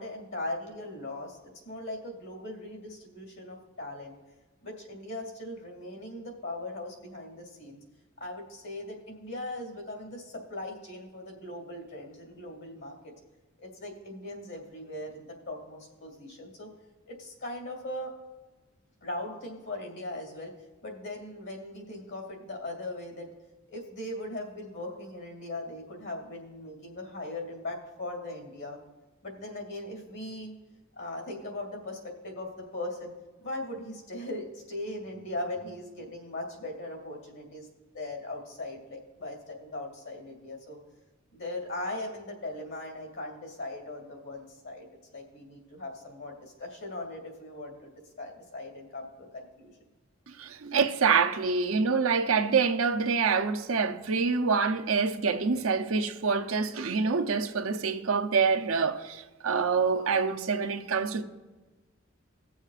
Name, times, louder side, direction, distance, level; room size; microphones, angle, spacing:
voice 1, 0.0-1.4 1.6-4.2 4.6-7.8 8.2-13.1 13.6-16.7 17.1-18.1 19.0-20.5 20.8-23.3 23.7-28.8 29.2-30.5 30.9-33.1 33.4-37.7 37.9-40.8 41.3-44.9 45.1-49.8, left 1 dB, 65° left, 2.3 m, -39 dB
voice 2, 50.3-61.2, right 5 dB, 90° right, 0.7 m, -26 dB
19.0 x 7.1 x 2.4 m
head